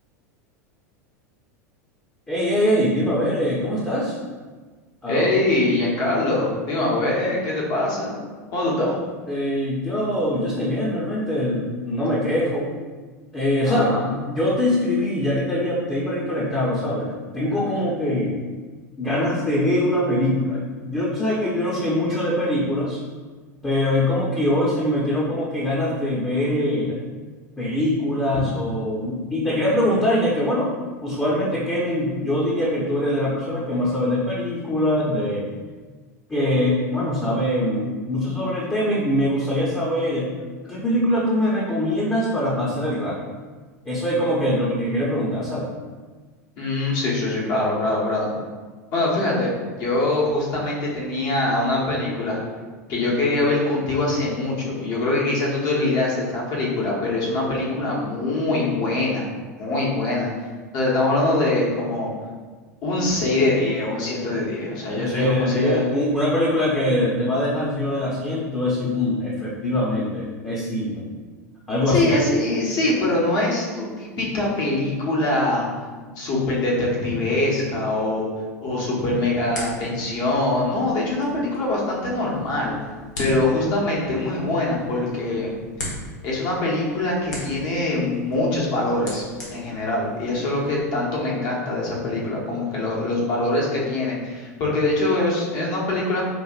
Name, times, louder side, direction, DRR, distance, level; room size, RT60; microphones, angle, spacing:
voice 1, 2.3-4.1 5.0-5.2 8.8-9.0 9.3-12.7 13.3-13.9 14.3-18.4 19.0-23.0 23.6-27.0 27.6-30.7 31.0-35.5 36.3-40.3 40.7-43.2 43.9-45.7 65.0-71.0 71.7-72.1 76.1-76.2, left 1 dB, 15° left, -7 dB, 0.8 m, -23 dB
voice 2, 5.1-8.1 8.5-8.9 13.7-14.2 46.6-48.3 48.9-49.5 49.8-52.4 52.9-59.3 59.6-60.5 60.7-62.1 62.8-65.9 71.9-75.7 76.1-78.2 78.6-82.7 83.2-85.5 86.2-89.2 89.5-96.3, left 2 dB, 50° left, -4 dB, 1.2 m, -23 dB
sound 1, 78.6-90.8, left 1 dB, 80° left, 1.0 m, -40 dB
4.6 x 2.5 x 2.4 m, 1.4 s
hypercardioid pair, 90°, 9 cm